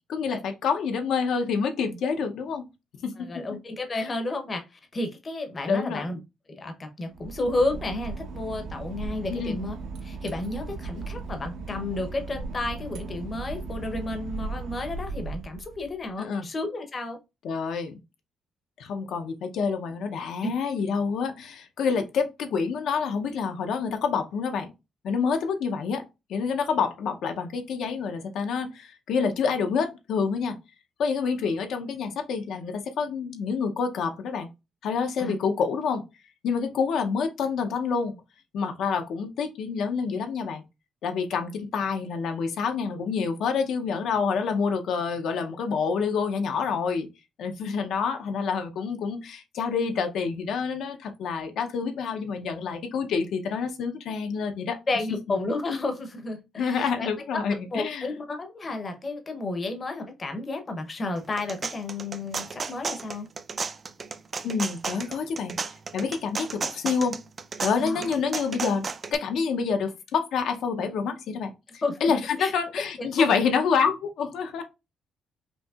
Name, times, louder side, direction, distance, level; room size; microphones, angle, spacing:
voice 1, 0.1-2.7 3.0-3.4 3.9-4.1 5.7-6.1 9.3-9.6 16.2-16.5 17.4-18.0 18.8-24.7 25.0-26.0 26.3-30.5 31.0-34.5 34.8-36.0 36.4-38.1 38.5-40.6 41.0-47.1 47.4-54.8 56.6-58.1 64.4-65.6 65.9-67.2 67.6-71.5 72.0-74.6, left 5 dB, 70° left, 0.6 m, -27 dB
voice 2, 3.2-6.2 6.5-9.8 10.0-17.2 20.4-20.5 35.2-35.4 54.9-57.1 57.7-63.3 67.8-68.1 71.8-72.1 72.4-72.5 73.0-73.1, left 2 dB, 25° left, 0.7 m, -32 dB
Boat Water vehicle / Engine, 7.1-16.0, right 3 dB, 75° right, 0.8 m, -37 dB
sound 1, 61.2-69.1, right 5 dB, 30° right, 0.3 m, -33 dB
5.2 x 2.8 x 2.3 m
cardioid pair, 150°, 0 cm